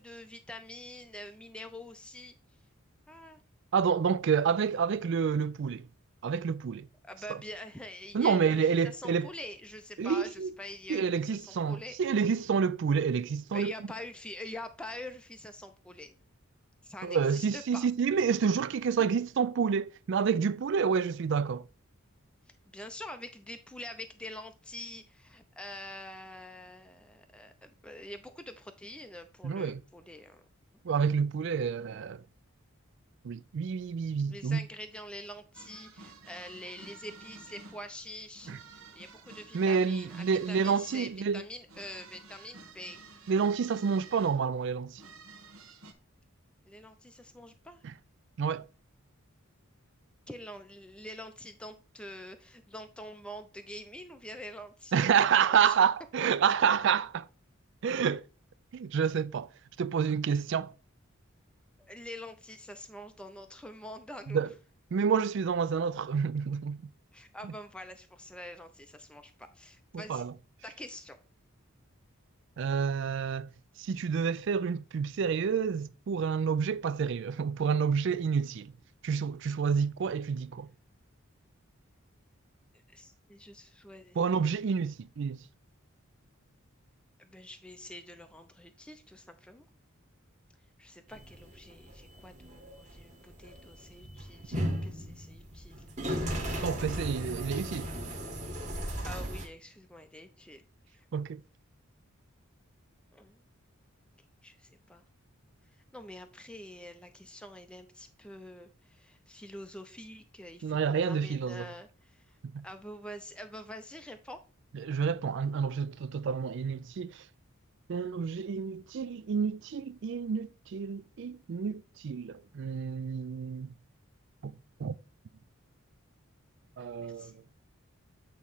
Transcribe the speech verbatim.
de vitamines, euh, minéraux aussi. Ah, Ah, donc, donc, euh, avec, avec le, le poulet. Avec le poulet. ah bah Ça- bien, il y Non, a mais elle, est- elle, est- elle, vitamine sans est- poulet. Je sais oui, pas, je sais pas, il y si a une elle pizza existe sans sans, si poulet. elle existe sans le poulet, elle existe sans Il le n'y a poulet. pas une fi- il y a pas une pizza sans poulet. Ça Euh, si, n'existe si, si, pas. si, mais je te jure que, que ça existe sans poulet. Mais avec du poulet, ouais, je suis d'accord. Bien sûr, avec des poulets, avec des lentilles. euh, Il y a beaucoup de protéines pour le Oui, poulet, hein. ouais, avec le poulet, euh, oui, oui, oui, oui, oui, Les oui. ingrédients, les lentilles, euh, les, les épices, les pois chiches. Il y a beaucoup de Mais vitamines. Ah, les, les vitamine C, lentilles, les, vitamine E, vitamine B. les lentilles, ça se mange pas normalement, les lentilles. Les lentilles, ça se mange pas? Ouais. Quelles len- les lentilles dans, te- dans ton monde de gaming ou bien les lentilles que tu manges? Je sais pas. Je te pose une question. Les lentilles, ça se mange dans notre monde à nous. De- Mais moi, je suis dans un autre. Ah ben voilà, c'est pour cela les lentilles, ça se mange pas. Vas-y, Voilà. ta question. Euh, si tu devais faire une pub sérieuse pour un objet pas sérieux, pour un objet inutile, tu, cho- tu choisis quoi et tu dis quoi? Si je Pour un choisis, objet inutile, inutile. ben, je vais essayer de le rendre utile, tout simplement. Je sais pas quel objet, j'ai quoi de mon... J'ai une bouteille d'eau, c'est utile. J'ai un P C, c'est utile. Ton P C, il est, il est utile. Ah oui, excuse-moi, il est utile. Ok. Hmm, Je sais pas. Non, mais après, la question, elle est un petit peu philosophique. Il Non, faut il n'y a qu'on rien de ramène... philosophe. euh, Ah bah vas-y, ah bah, vas-y, réponds. Je réponds, un, un objet to- totalement inutile. Un objet inutile, inutile, inutile, inutile. Hmm. Euh, Merci.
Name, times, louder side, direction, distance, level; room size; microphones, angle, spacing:
voice 1, 0.0-2.3 3.1-3.4 7.0-12.0 13.5-16.1 16.8-17.9 22.7-30.4 34.3-43.0 46.7-47.9 50.3-55.8 61.9-64.4 67.1-70.3 70.6-71.2 82.9-84.7 87.2-89.7 90.8-96.6 99.0-100.6 100.9-101.1 103.1-103.4 104.4-105.0 105.9-112.4 112.6-114.4 126.8-127.4, left 1 dB, 5° left, 0.5 m, -46 dB
voice 2, 3.7-5.9 6.2-6.9 7.3-7.4 8.1-9.3 10.0-10.5 10.9-13.7 17.0-21.6 29.4-29.8 30.8-32.2 33.2-34.6 38.5-38.6 39.5-41.4 43.3-45.0 47.8-47.9 48.4-48.7 54.9-57.3 57.8-58.2 58.7-59.5 59.8-60.7 64.3-64.5 64.9-66.8 67.4-67.5 69.9-70.3 72.6-73.5 73.8-78.7 79.0-80.7 84.2-85.4 96.6-97.9 101.1-101.4 110.6-111.7 112.4-112.7 114.7-117.2 117.9-123.7 124.4-124.9 126.8-127.3, right 6 dB, 55° right, 0.3 m, -29 dB
sound 1, 35.5-45.9, right 4 dB, 80° right, 1.2 m, -52 dB
sound 2, 91.1-99.5, equal, 35° right, 1.7 m, -36 dB
8.5 x 3.0 x 5.5 m
head